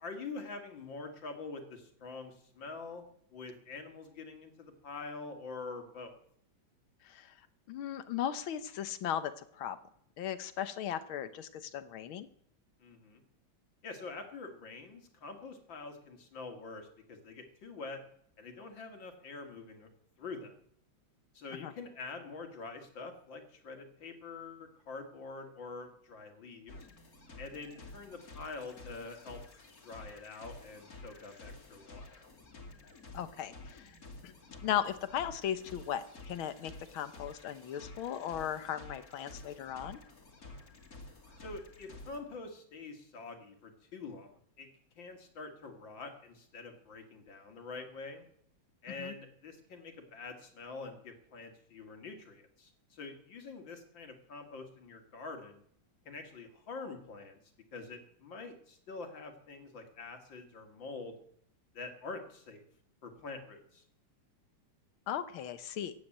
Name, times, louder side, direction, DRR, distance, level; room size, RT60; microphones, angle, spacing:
voice 1, 0.0-3.1 3.3-6.2 12.8-13.2 13.8-18.0 18.4-19.9 20.2-20.5 21.3-26.8 27.4-29.4 29.8-32.2 41.4-44.7 45.0-48.2 48.8-55.6 56.1-57.4 57.7-61.2 61.7-62.6 63.0-63.8, left 3 dB, 65° left, 5 dB, 2.9 m, -45 dB
voice 2, 7.7-9.8 10.2-12.3 21.6-21.7 33.1-33.9 34.2-34.3 34.6-40.0 49.0-49.1 65.1-65.9, left 10 dB, 85° left, 12 dB, 1.8 m, -37 dB
sound 1, 26.7-42.2, left 2 dB, 45° left, 2.8 m, -51 dB
15.5 x 8.5 x 8.8 m, 0.67 s
omnidirectional pair, 2.2 m